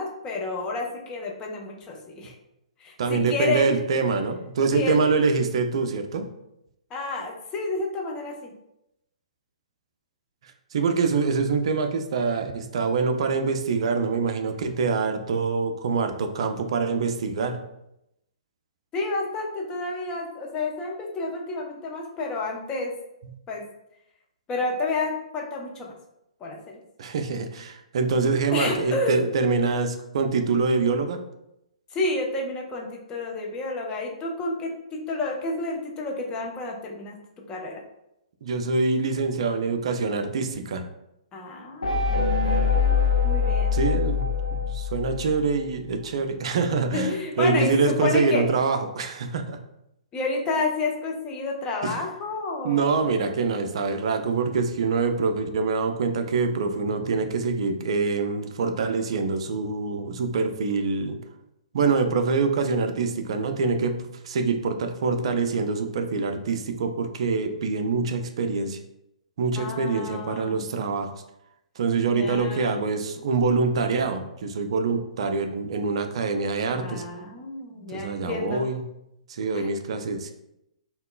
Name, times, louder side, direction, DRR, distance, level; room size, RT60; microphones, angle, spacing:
voice 1, 0.0-2.3 2.8-3.8 4.7-5.0 6.9-8.5 18.9-22.9 23.5-23.7 24.5-25.9 26.4-26.6 28.5-29.2 31.9-37.2 37.5-37.8 41.3-43.8 46.9-48.5 50.1-53.2 69.6-70.6 72.1-72.8 76.7-78.7 79.5-79.7, left 2 dB, 20° left, 0 dB, 0.5 m, -30 dB
voice 2, 3.0-6.3 10.7-17.6 27.0-31.2 38.4-40.8 43.7-49.6 51.8-52.0 52.6-61.2 61.7-68.8 69.4-71.1 71.8-77.0 77.9-78.8 79.3-80.3, right 4 dB, 50° right, 7 dB, 0.3 m, -25 dB
sound 1, 41.8-45.6, left 5 dB, 80° left, 0.6 m, -23 dB
3.5 x 2.2 x 2.3 m, 0.84 s
figure-of-eight pair, 120°, 4 cm